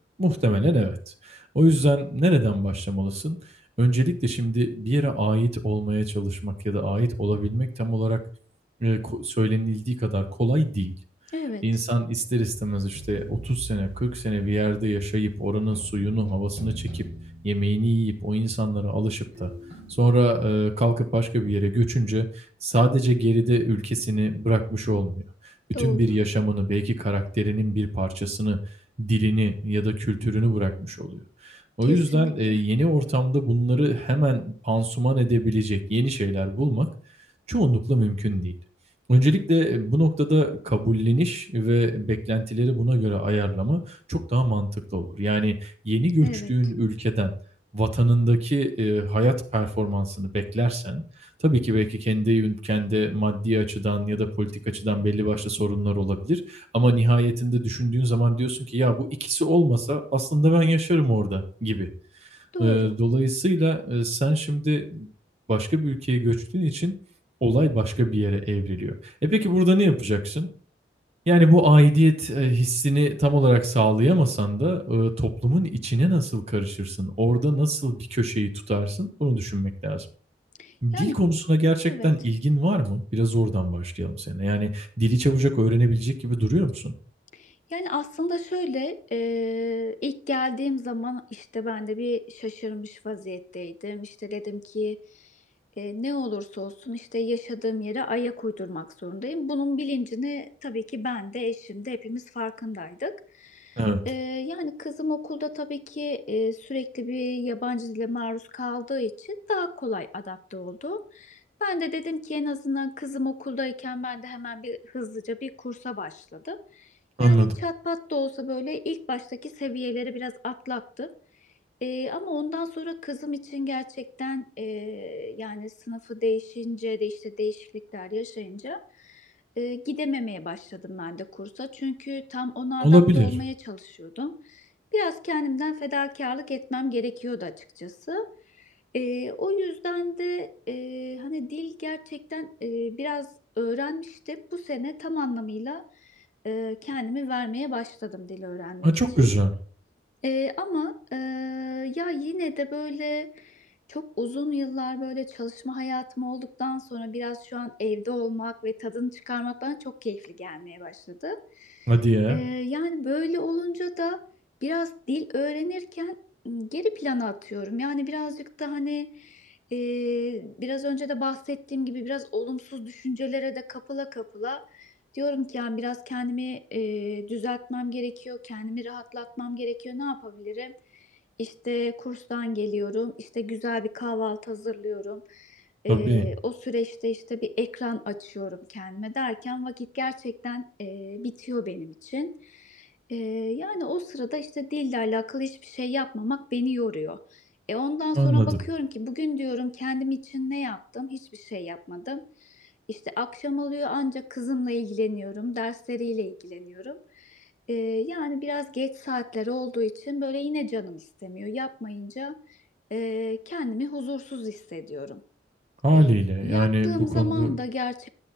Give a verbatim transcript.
Muhtemelen evet. O yüzden nereden başlamalısın? Öncelikle şimdi bir yere ait olmaya çalışmak ya da ait olabilmek tam olarak, eee, ko söylenildiği kadar kolay değil. Evet. İnsan ister istemez, işte, otuz sene, kırk sene bir yerde yaşayıp oranın suyunu, havasını çekip, yemeğini yiyip, o insanlara alışıp da sonra, eee, kalkıp başka bir yere göçünce sadece geride ülkesini bırakmış olmuyor. Bütün bir Doğru. yaşamını, belki karakterinin bir parçasını, dilini ya da kültürünü bırakmış oluyor. O yüzden, eee, Kesinlikle. yeni ortamda bunları hemen pansuman edebilecek yeni şeyler bulmak çoğunlukla mümkün değil. Öncelikle, eee, bu noktada kabulleniş ve beklentileri buna göre ayarlama çok daha mantıklı olur. Yani yeni göçtüğün Evet. ülkeden vatanındaki, eee, hayat performansını beklersen tabii ki belki kendi ülkende maddi açıdan ya da politik açıdan belli başlı sorunlar olabilir ama nihayetinde düşündüğün zaman diyorsun ki, "Ya, bu ikisi olmasa aslında ben yaşarım orada." gibi. Eee, Doğru. dolayısıyla, eee, sen şimdi başka bir ülkeye göçtüğün için olay başka bir yere evriliyor. E, peki burada ne yapacaksın? Yani bu aidiyet, eee, hissini tam olarak sağlayamasan da, ııı, toplumun içine nasıl karışırsın? Orada nasıl bir köşeyi tutarsın? Bunu düşünmek lazım. Dil Yani konusuna gerçekten evet. ilgin var mı? Biraz oradan başlayalım seninle. Yani dili çabucak öğrenebilecek gibi duruyor musun? Yani, aslında şöyle, eee, ilk geldiğim zaman, işte, ben de bir şaşırmış vaziyetteydim. İşte, dedim ki, eee, ne olursa olsun, işte, yaşadığım yere ayak uydurmak zorundayım. Bunun bilincini tabii ki ben de eşim de hepimiz farkındaydık. Eee, Evet. Yani, kızım okulda tabii ki, eee, sürekli bir yabancı dile maruz kaldığı için daha kolay adapte oldu. Ben de dedim ki en azından kızım okuldayken ben de hemen bir hızlıca bir kursa başladım. Yani, Anladım. çat pat da olsa, böyle, ilk baştaki seviyeleri biraz atlattım. Eee, ama ondan sonra kızım için gerçekten, eee, yani, sınıfı değişince de, işte, değişiklikler yaşayınca, eee, gidememeye başladım ben de kursa. Çünkü tam ona adapte Olabilir. olmaya çalışıyordum. Biraz kendimden fedakârlık etmem gerekiyordu açıkçası. Eee, o yüzden de, eee, hani, dil gerçekten, eee, biraz öğrenmiştim. Bu sene tam anlamıyla, eee, kendimi vermeye başladım dil A, öğrenmek çok için. güzel. Eee, ama, eee, ya, yine de, böyle, çok uzun yıllar, böyle, çalışma hayatım olduktan sonra biraz şu an evde olmak ve tadını çıkarmak bana çok keyifli gelmeye başladı. Hadi Eee, ya. Yani, böyle olunca da biraz dil öğrenirken, ımm, geri plana atıyorum. Yani, birazcık da, hani, eee, biraz önce de bahsettiğim gibi biraz olumsuz düşüncelere de kapıla kapıla diyorum ki, yani, biraz kendimi, eee, düzeltmem gerekiyor, kendimi rahatlatmam gerekiyor. Ne yapabilirim? İşte, kurstan geliyorum, işte, güzel bir kahvaltı hazırlıyorum. Eee, Tabii. o süreçte, işte, bir ekran açıyorum kendime derken vakit gerçekten, eee, bitiyor benim için. Eee, yani, o sırada, işte, dille alakalı hiçbir şey yapmamak beni yoruyor. E, ondan sonra Anladım. bakıyorum ki bugün diyorum kendim için ne yaptım? Hiçbir şey yapmadım. İşte, akşam oluyor ancak kızımla ilgileniyorum, dersleriyle ilgileniyorum. Eee, yani, biraz geç saatler olduğu için, böyle, yine canım istemiyor. Yapmayınca, eee, kendimi huzursuz hissediyorum. Eee, Hâliyle, yani, bu yaptığım konuda zaman da gerçi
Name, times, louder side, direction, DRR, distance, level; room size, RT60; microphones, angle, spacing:
voice 1, 0.2-1.0 1.2-3.4 3.8-8.2 8.8-10.9 11.6-16.7 17.4-19.5 20.0-25.2 25.8-28.6 29.0-36.9 37.5-38.5 39.1-47.3 47.7-51.0 51.4-61.9 62.6-65.1 65.5-66.9 67.4-70.5 71.3-80.1 80.8-86.9 103.8-104.0 117.2-117.6 132.8-133.3 148.8-149.5 161.9-162.4 185.9-186.3 198.2-198.6 215.8-217.5, right 1 dB, 35° right, 7 dB, 1.0 m, -23 dB
voice 2, 11.3-11.6 25.7-26.0 31.9-32.6 46.2-46.5 62.5-62.9 80.6-81.2 81.9-82.1 87.3-95.0 95.8-103.1 103.4-103.8 104.1-116.6 117.2-121.1 121.8-127.7 127.9-129.3 129.6-134.6 134.9-138.3 138.9-143.3 143.6-145.8 146.4-148.9 149.2-149.3 150.2-153.6 153.9-161.8 162.3-164.2 164.6-166.1 166.4-174.9 175.1-180.7 181.4-197.2 197.7-202.2 202.9-207.4 207.7-212.3 212.9-215.2 215.9-216.1 216.4-218.1, left 2 dB, 40° left, 9 dB, 0.7 m, -31 dB
sound 1, 12.4-20.1, right 2 dB, 65° right, 4.2 m, -42 dB
8.8 x 7.6 x 4.3 m, 0.43 s
head